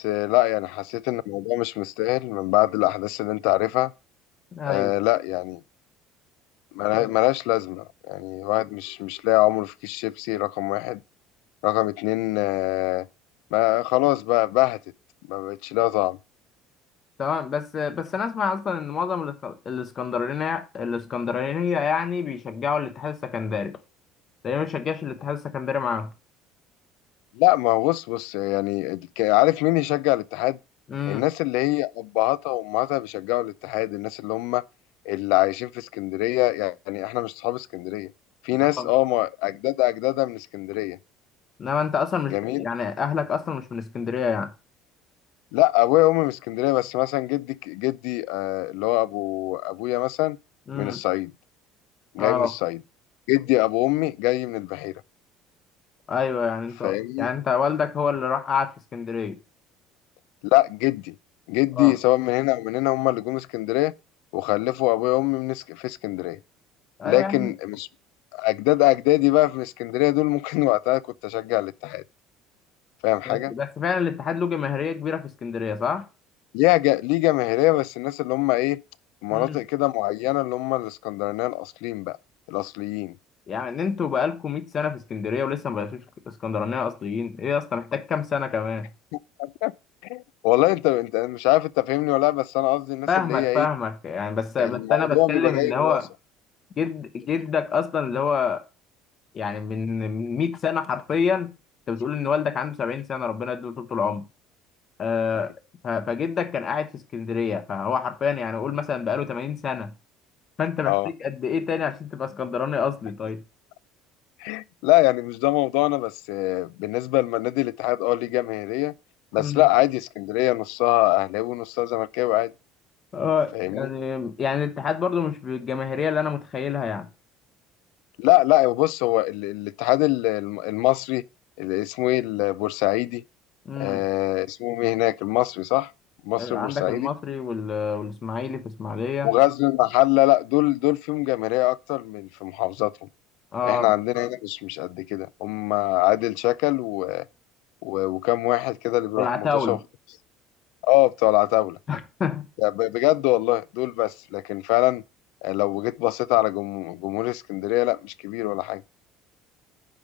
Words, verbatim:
لا يعني حسيت ان الموضوع مش مستاهل من بعد الاحداث اللي انت عارفها. ايوه. آه لا يعني ملا- ملهاش لازمه، يعني واحد مش مش لاقي عمره في كيس شيبسي، رقم واحد. رقم اتنين، آه ما خلاص بقى بهتت، ما بقتش لها طعم. تمام، بس بس انا اسمع اصلا ان معظم الإسك- الاسكندرانيه الاسكندرانيه يعني بيشجعوا الاتحاد السكندري، ليه ما بيشجعش الاتحاد السكندري معاهم؟ لا ما هو بص بص يعني ك- عارف مين يشجع الاتحاد؟ امم. الناس اللي هي ابهاتها وامهاتها بيشجعوا الاتحاد، الناس اللي هم اللي عايشين في اسكندريه. يعني احنا مش اصحاب اسكندريه، في ناس اه ما اجداد اجدادها من اسكندريه. انما انت اصلا مش جميل. يعني اهلك اصلا مش من اسكندريه يعني؟ لا ابويا وامي من اسكندريه، بس مثلا جدي جدي آه اللي هو ابو ابويا مثلا من امم. الصعيد، جاي من اه. الصعيد. جدي ابو امي جاي من البحيره. ايوه، يعني انت فاهمني؟ يعني انت والدك هو اللي راح قعد في اسكندريه؟ لا جدي جدي اه. سواء من هنا او من هنا، هم اللي جم اسكندريه وخلفوا ابويا وامي من اسك... في اسكندريه. ايوه يعني. لكن مش اجداد اجدادي بقى في اسكندريه دول، ممكن وقتها كنت اشجع الاتحاد. فاهم بس حاجه؟ بس فعلا الاتحاد له جماهيريه كبيره في اسكندريه، صح؟ ليها ج... ليه جماهيريه، بس الناس اللي هم ايه، في مناطق امم. كده معينه، اللي هم الاسكندرانيه الاصليين بقى، الاصليين. يعني انتوا بقالكم مية سنه في اسكندريه ولسه ما بقيتوش اسكندرانيه اصليين؟ ايه يا اسطى، محتاج كام سنه كمان؟ والله انت انت مش عارف انت فاهمني ولا لا، بس انا قصدي الناس اللي هي فاهمك ايه. فاهمك يعني، بس يعني بس انا الموضوع بيبقى بتكلم ان جاي هو دراسه. جد جدك اصلا اللي هو يعني من من مية سنه حرفيا. انت بتقول ان والدك عنده سبعين سنه، ربنا يديله طول العمر. آه ف- فجدك كان قاعد في اسكندريه، فهو حرفيا يعني قول مثلا بقاله ثمانين سنه. فانت اه محتاج قد ايه تاني عشان تبقى اسكندراني اصلي؟ طيب. لا يعني مش ده موضوعنا، بس آه، بالنسبه لنادي الاتحاد اه ليه جماهيريه. بس لا مم. عادي، اسكندريه نصها اهلاوي ونصها زملكاوي عادي. اه فاهمني؟ يعني يعني الاتحاد برضو مش بالجماهيريه اللي انا متخيلها يعني. لا لا بص هو ال- الاتحاد ال- الم- المصري، اللي اسمه ايه، البورسعيدي. امم. آه اسمه ايه هناك، المصري صح، مصري عندك بورسعيدي. المصري وال... والاسماعيلي في اسماعيليه. وغزل المحله، لا دول دول فيهم جماهيريه اكتر من في محافظاتهم. احنا اه. عندنا هنا مش مش قد كده، هم عادل شكل و... و... وكم واحد كده اللي بيروح مطوشه والعتاوله. وخلاص. اه بتوع العتاوله. يعني ب- بجد والله دول بس، لكن فعلا لو جيت بصيت على جم... جمهور اسكندريه، لا مش كبير ولا حاجه.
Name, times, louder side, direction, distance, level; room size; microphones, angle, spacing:
voice 1, 0.0-3.9 4.7-5.6 6.7-11.0 11.6-13.1 13.5-14.8 15.3-16.2 27.4-30.6 31.1-34.6 35.1-38.1 38.4-41.0 42.3-42.6 45.5-50.4 50.7-51.3 52.1-52.8 53.3-54.9 56.8-57.3 60.4-61.1 61.5-63.9 64.3-66.4 67.0-67.9 68.3-72.0 73.0-73.5 76.5-78.8 79.2-82.2 82.5-83.1 89.4-89.7 90.1-93.7 94.6-96.0 110.9-111.1 114.4-118.9 119.3-122.5 123.5-123.9 128.2-131.2 131.6-133.2 133.8-135.9 136.3-137.1 139.2-142.9 143.6-147.2 147.8-149.8 150.8-151.8 152.6-155.0 155.4-158.8, left 20 dB, 85° left, 0.4 m, -23 dB
voice 2, 4.5-4.9 7.0-7.1 17.2-23.8 24.4-26.1 30.9-31.2 38.8-38.9 41.6-44.5 50.7-51.0 52.2-52.5 56.1-59.4 61.8-62.0 67.0-67.5 73.3-76.0 79.3-79.6 83.5-88.9 93.1-96.1 96.8-98.6 99.3-101.5 101.9-104.2 105.0-105.5 105.8-109.9 110.6-113.4 119.4-119.7 123.1-127.1 133.6-134.0 136.4-139.3 143.5-143.9 149.2-149.8 151.9-152.5, left 6 dB, 30° left, 1.1 m, -27 dB
9.8 x 3.7 x 6.4 m
cardioid pair, 175°, 0 cm